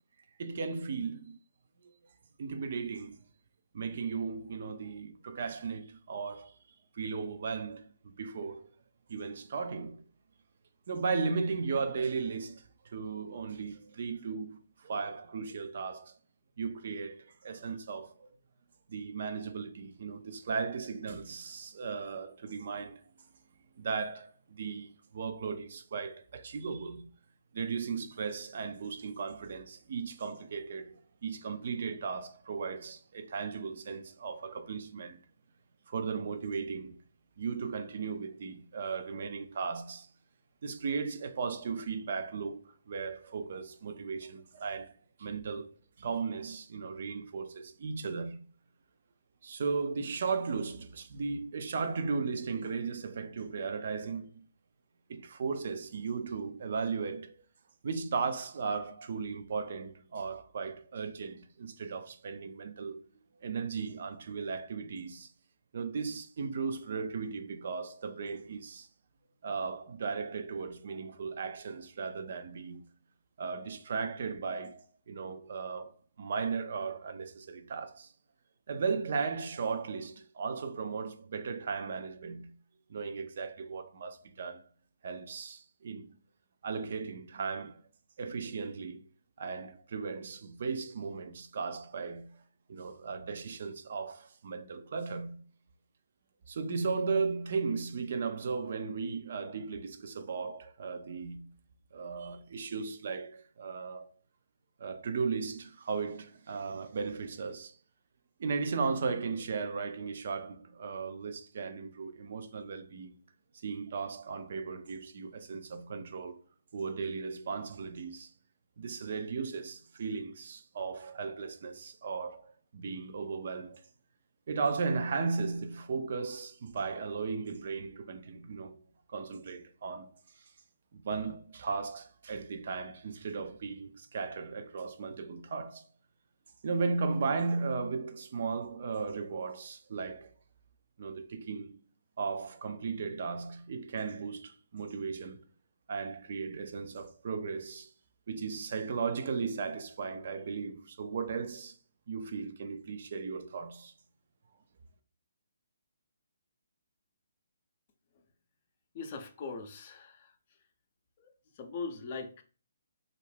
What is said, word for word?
It can feel intimidating, making you, you know, the procrastinate or feel overwhelmed before even starting. You know, by limiting your daily list to only three to five crucial tasks, you create a sense of the manageability. You know, this clarity signals uh, to the mind that the workload is quite achievable, reducing stress and boosting confidence. Each complicated, each completed task provides a tangible sense of accomplishment, further motivating you to continue with the uh, remaining tasks. This creates a positive feedback loop where focus, motivation, and mental calmness, you know, reinforces each other. So the short list, the short to-do list encourages effective prioritizing. It forces you to evaluate which tasks are truly important or quite urgent instead of spending mental energy on trivial activities. You know, this improves productivity because the brain is uh, directed towards meaningful actions rather than being uh, distracted by, you know uh, minor or unnecessary tasks. A well planned short list also promotes better time management. Knowing exactly what must be done helps in allocating time efficiently and prevents waste moments caused by, you know uh, decisions of mental clutter. So these are the things we can observe when we uh, deeply discuss about uh, the uh, issues like uh, uh, to-do list, how it uh, benefits us. In addition, also I can share writing a short uh, list can improve emotional well-being. Seeing tasks on paper gives you a sense of control over daily responsibilities. This reduces feelings of helplessness or being overwhelmed. It also enhances the focus by allowing the brain to continue, you know, concentrate on one task at the time instead of being scattered across multiple thoughts. You know, when combined uh, with small uh, rewards like, you know, the ticking of completed tasks, it can boost motivation and create a sense of progress, which is psychologically satisfying, I believe. So, what else you feel? Can you please share your thoughts? Yes, of course. Suppose, like,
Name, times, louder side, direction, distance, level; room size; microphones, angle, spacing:
voice 1, 0.4-1.4 2.4-3.2 3.7-6.5 6.9-8.7 9.1-10.1 10.9-16.1 16.6-18.3 18.9-23.0 23.8-27.1 27.5-30.9 31.2-35.2 35.9-37.0 37.4-40.1 40.6-44.9 45.2-45.7 46.0-48.5 49.4-54.5 55.1-57.4 57.8-63.1 63.4-65.3 65.7-68.9 69.4-72.9 73.4-78.1 78.7-82.6 82.9-84.7 85.0-86.2 86.6-87.8 88.2-89.1 89.4-92.4 92.7-95.5 96.5-101.5 101.9-104.1 104.8-107.8 108.4-113.2 113.6-116.4 116.7-118.3 118.8-123.8 124.5-128.8 129.1-130.5 130.9-135.8 136.6-140.3 141.0-141.8 142.2-145.4 145.9-147.9 148.3-151.8 152.1-153.9, right 5 dB, 55° right, 0.4 m, -36 dB
voice 2, 158.9-160.3 161.2-162.4, left 4 dB, 40° left, 0.5 m, -41 dB
2.4 x 2.1 x 3.2 m
figure-of-eight pair, 140°, 0 cm